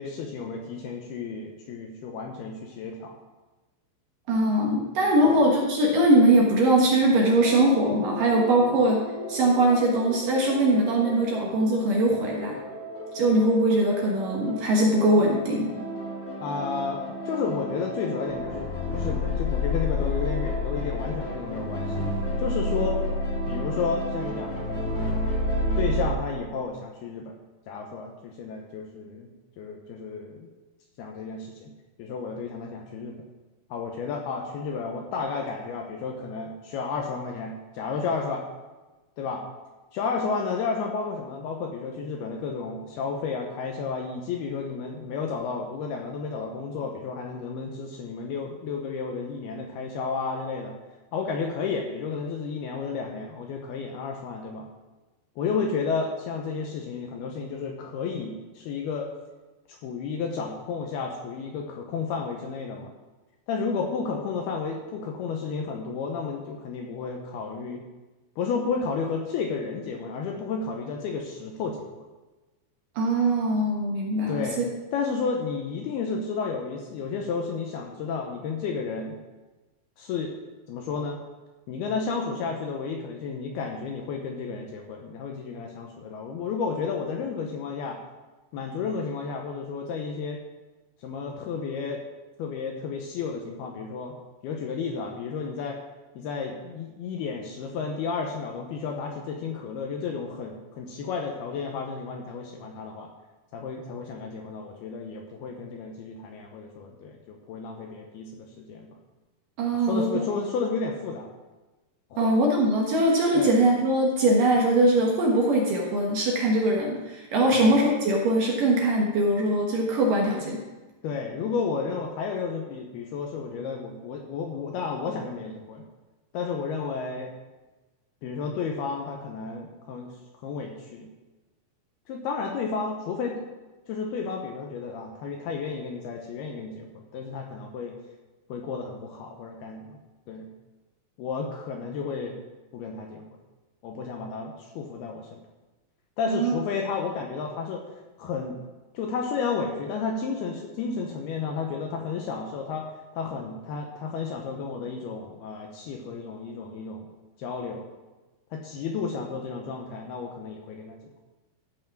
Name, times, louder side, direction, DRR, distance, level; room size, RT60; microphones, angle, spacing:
voice 1, 0.0-3.2 5.2-5.4 16.4-22.0 22.4-23.0 23.5-24.7 25.7-27.3 27.7-29.3 29.6-30.5 31.0-31.7 32.0-33.2 33.7-38.5 39.2-39.4 39.9-50.7 51.1-54.7 55.4-59.1 59.7-62.9 63.5-67.8 68.4-71.8 74.3-74.6 74.9-79.2 80.0-80.3 80.7-81.2 81.7-88.0 88.5-90.4 91.0-92.0 92.4-94.2 94.4-95.8 96.2-103.1 103.5-108.9 109.7-111.3 112.1-112.3 113.3-113.5 117.5-117.7 121.0-125.8 126.3-127.3 128.2-130.1 130.4-131.1 132.1-133.4 133.9-138.0 138.5-140.0 140.3-140.5 141.2-142.4 142.7-143.2 143.8-145.4 146.2-147.8 148.2-148.6 148.9-157.1 157.4-157.8 158.5-161.0, left 5 dB, 75° left, 2 dB, 2.5 m, -32 dB
voice 2, 4.3-12.6 13.1-15.7 73.0-74.5 109.6-110.2 112.2-120.6 146.3-146.5, right 1 dB, 60° right, -2 dB, 2.5 m, -22 dB
sound 1, 7.3-26.1, left 1 dB, 35° left, 1.3 m, -31 dB
14.0 x 5.6 x 6.0 m, 1.2 s
omnidirectional pair, 5.2 m